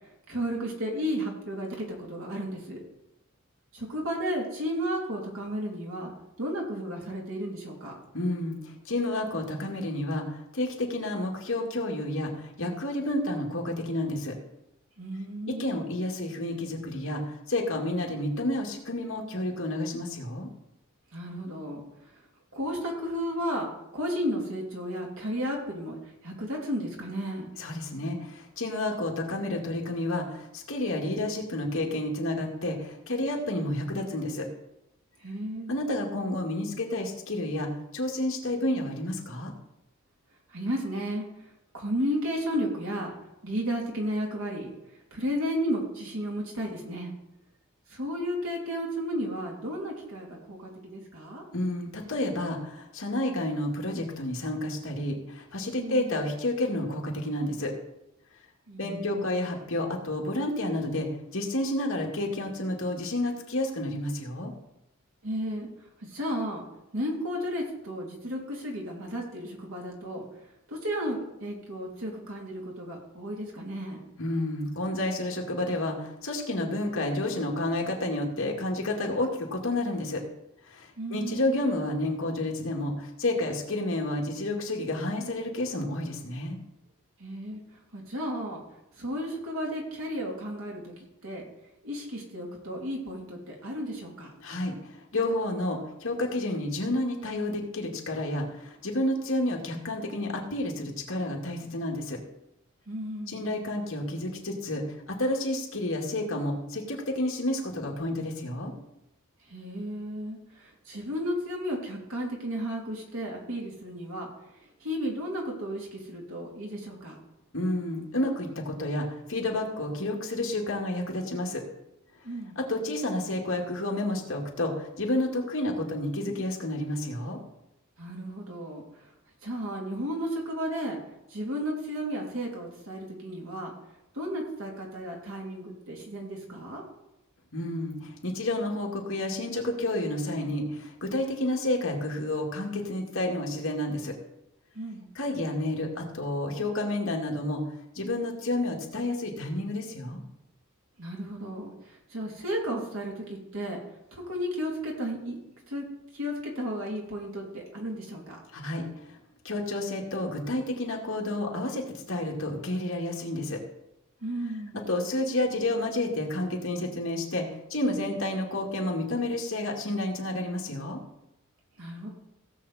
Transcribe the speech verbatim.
協力していい発表ができたことがあるんです。職場でチームワークを高めるにはどんな工夫がされているんでしょうか？うん、チームワークを高めるには定期的な目標共有や役割分担が効果的なんです。意見を言いやすい雰囲気づくりや成果をみんなで認め合う仕組みも協力を促しますよ。なるほど。こうした工夫は個人の成長やキャリアアップにも役立つんですかね？そうですね。チームワークを高める取り組みはスキルやリーダーシップの経験につながってキャリアアップにも役立つんです。あなたが今後身につけたいスキルや挑戦したい分野はありますか？ありますね。コミュニケーション力やリーダー的な役割、プレゼンにも自信を持ちたいですね。そういう経験を積むにはどんな機会が効果的ですか？うん、例えば社内外のプロジェクトに参加したりファシリテーターを引き受けるのが効果的なんです。勉強会や発表、あとボランティアなどで実践しながら経験を積むと自信がつきやすくなりますよ。えー、じゃあ年功序列と実力主義が混ざっている職場だとどちらの影響を強く感じることが多いですかね？うん、混在する職場では組織の文化や上司の考え方によって感じ方が大きく異なるんです。うん、日常業務は年功序列でも成果やスキル面は実力主義が反映されるケースも多いですね。えー、じゃあそういう職場でキャリアを考えるときって意識しておくといいポイントってあるんでしょうか？はい、両方の評価基準に柔軟に対応できる力や自分の強みを客観的にアピールする力が大切なんです。うん、信頼関係を築きつつ新しいスキルや成果も積極的に示すことがポイントですよ。へー、自分の強みを客観的に把握してアピールするには日々どんなことを意識するといいでしょうか？うん、うまくいったことやフィードバックを記録する習慣が役立ちます。うん、あと小さな成功や工夫をメモしておくと自分の得意なことに気づきやすくなりますよ。なるほど。じゃあ日本の職場で自分の強みや成果を伝えるときにはどんな伝え方やタイミングって自然ですか？うん、日常の報告や進捗共有の際に具体的な成果や工夫を簡潔に伝えるのが自然なんです。うん、会議やメール、あと評価面談なども自分の強みを伝えやすいタイミングですよ。なるほど。じゃあ成果を伝えるときって特に気をつけた気をつけた方がいいポイントってあるんでしょうか？はい、協調性と具体的な行動を合わせて伝えると受け入れられやすいんです。うん、あと数字や事例を交えて簡潔に説明してチーム全体の貢献も認める姿勢が信頼につながりますよ。なるほど。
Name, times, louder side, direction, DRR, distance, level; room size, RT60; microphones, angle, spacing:
voice 1, 0.3-2.8 3.7-6.1 6.4-8.0 15.0-15.8 21.1-21.8 22.5-26.0 26.2-27.5 35.2-35.8 40.5-41.3 41.7-43.1 43.4-44.7 45.1-47.1 47.9-51.4 55.8-56.2 58.7-59.5 65.2-65.7 66.0-66.7 66.9-70.3 70.7-74.0 81.0-81.6 87.2-87.6 87.9-88.6 89.0-90.9 91.2-91.4 91.8-94.3 102.9-103.5 109.5-114.3 114.8-117.2 122.2-122.6 128.0-128.8 129.4-131.0 131.3-133.7 134.1-136.8 144.7-145.1 151.0-153.8 154.1-155.4 155.7-155.8 156.1-158.4 164.2-164.9 171.8-172.1, equal, 70° right, -1 dB, 3.0 m, -33 dB
voice 2, 8.1-14.4 15.5-20.5 27.6-34.5 35.7-39.5 51.5-57.7 58.8-64.5 74.2-80.2 80.7-86.6 94.4-102.2 103.3-108.7 117.5-121.6 122.6-127.4 137.5-144.1 145.1-147.6 147.9-150.2 158.5-159.2 159.4-163.6 164.9-171.0, left 1 dB, 70° left, 0 dB, 2.2 m, -30 dB
16.5 x 7.2 x 4.3 m, 0.88 s
head